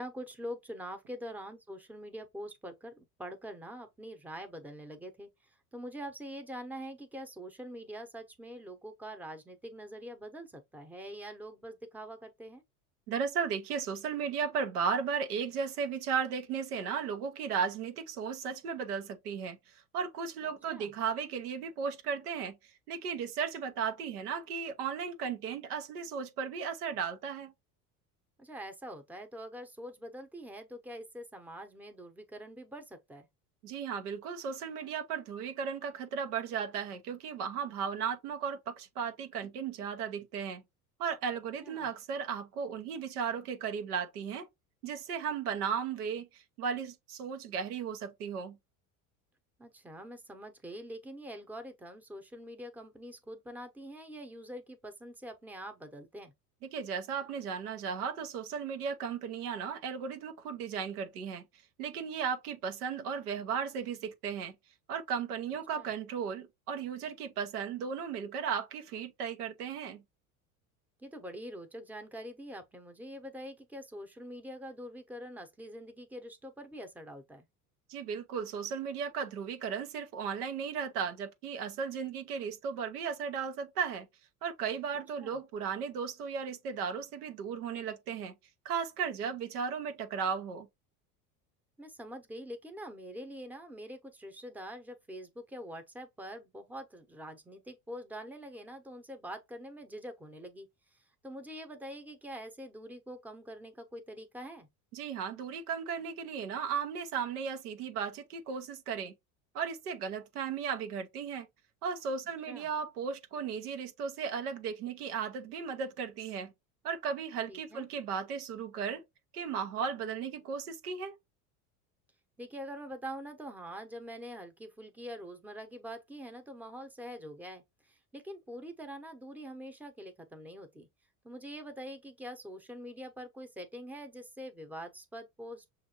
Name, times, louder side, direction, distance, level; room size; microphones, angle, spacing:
voice 1, 0.0-12.6 20.7-20.9 28.4-33.3 41.6-41.9 49.6-56.3 65.8-65.9 71.0-77.4 85.2-85.4 91.8-101.0 101.2-104.7 112.5-112.7 117.5-117.9 122.4-130.9 131.2-135.6, equal, 5° right, 0.8 m, -45 dB
voice 2, 13.1-22.6 22.9-27.5 33.6-40.6 41.0-44.5 44.8-48.6 56.7-61.4 61.8-64.5 64.9-70.0 77.9-84.1 84.4-88.3 88.6-90.7 104.9-109.1 109.5-111.5 111.8-116.5 116.8-119.0 119.3-121.2, right 6 dB, 85° right, 0.8 m, -35 dB
6.0 x 2.6 x 2.9 m
hypercardioid pair, 80°, 45 cm